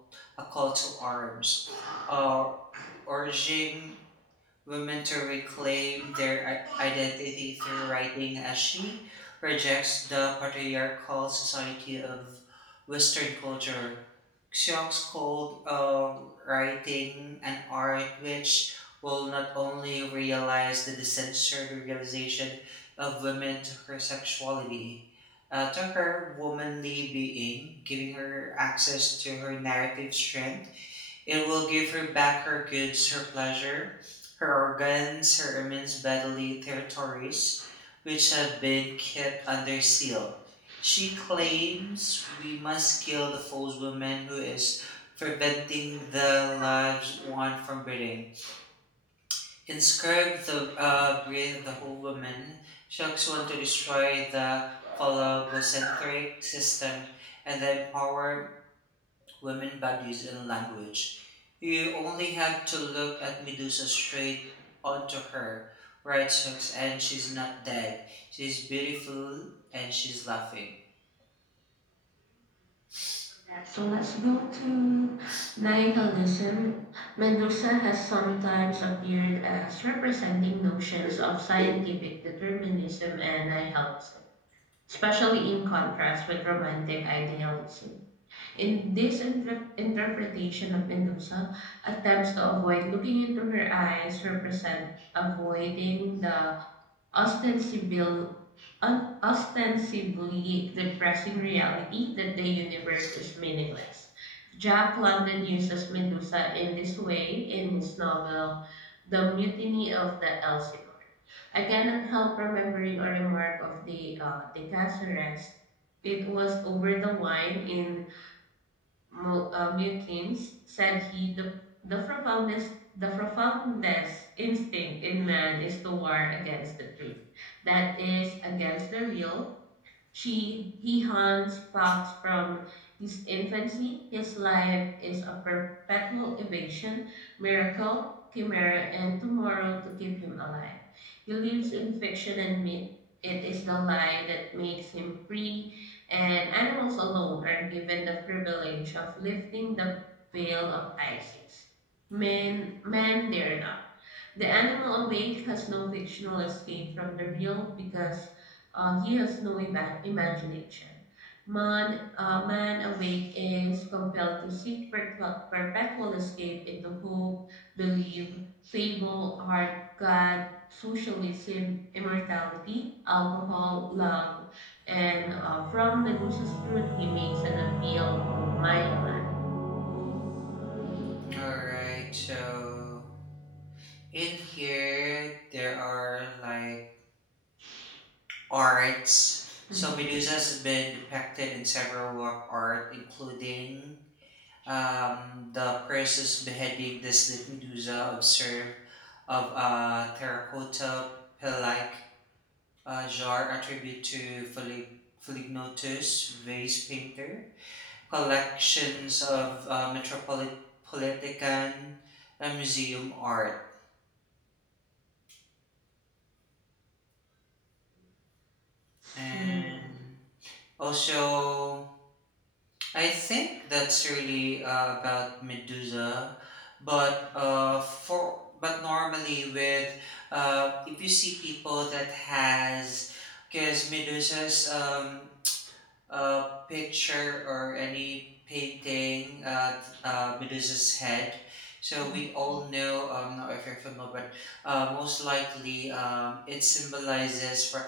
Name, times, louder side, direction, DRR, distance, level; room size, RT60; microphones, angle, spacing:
voice 1, 0.1-2.6 3.1-4.0 4.7-13.9 14.5-40.3 40.8-48.5 49.4-58.4 59.4-61.4 61.6-64.3 64.8-70.7 72.9-73.3 75.3-75.5 103.0-103.2 181.2-183.0 183.8-186.8 188.5-193.9 194.2-201.0 201.4-202.0 202.9-204.8 205.2-210.5 210.8-213.5 219.1-220.2 220.4-221.8 222.9-230.7 231.0-235.5 236.1-236.4 236.7-238.2 238.5-247.8, equal, 5° right, -4 dB, 1.0 m, -31 dB
voice 2, 1.7-2.1 2.7-3.0 6.1-6.2 6.6-6.9 7.6-7.9 11.6-11.7 40.7-40.8 42.2-42.5 46.6-46.8 47.2-47.3 48.4-48.6 53.4-53.5 54.8-55.2 55.5-56.1 73.5-84.2 84.9-88.0 88.3-96.6 97.1-98.3 98.6-111.0 111.3-115.5 116.0-118.3 119.1-121.5 121.8-122.7 122.9-129.5 130.1-142.8 143.2-150.0 150.3-151.6 152.1-168.4 168.7-179.2 187.6-188.0 189.7-190.0 219.0-219.9 240.0-240.2 242.0-242.1, right 1 dB, 80° right, 1 dB, 0.9 m, -30 dB
Singing / Musical instrument, 175.1-184.2, equal, 25° right, 0.6 m, -34 dB
5.0 x 2.1 x 4.5 m, 0.75 s
head